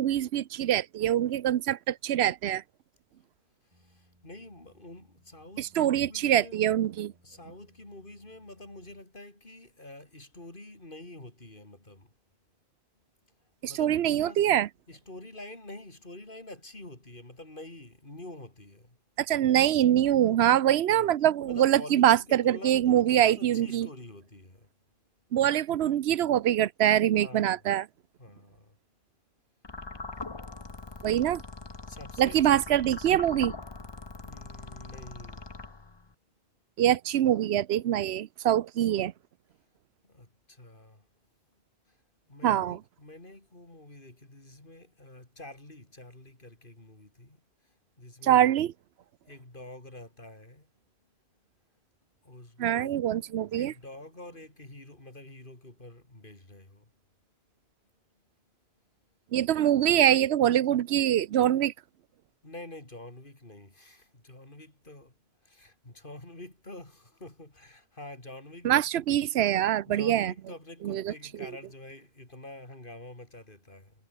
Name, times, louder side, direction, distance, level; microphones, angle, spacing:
voice 1, 0.0-2.6 5.6-7.1 13.6-14.7 19.2-23.9 25.3-27.8 31.0-31.4 32.2-33.5 36.8-39.1 42.4-42.8 48.2-48.7 52.6-53.7 59.3-61.7 68.6-70.3 70.8-71.1, right 11 dB, 90° right, 0.9 m, -24 dB
sound 1, 3.7-9.1, right 1 dB, 25° right, 7.1 m, -65 dB
voice 2, 3.8-6.7 7.2-12.1 13.7-14.5 14.9-19.0 20.9-21.1 21.5-24.7 27.2-27.7 28.2-28.8 31.9-32.6 34.2-35.5 40.1-41.0 42.3-47.4 48.0-48.5 49.3-50.7 52.2-56.8 62.4-65.1 65.5-69.0 69.9-73.9, left 2 dB, 55° left, 4.9 m, -47 dB
sound 2, 29.6-36.1, left 3 dB, 25° left, 1.1 m, -42 dB
omnidirectional pair, 1.0 m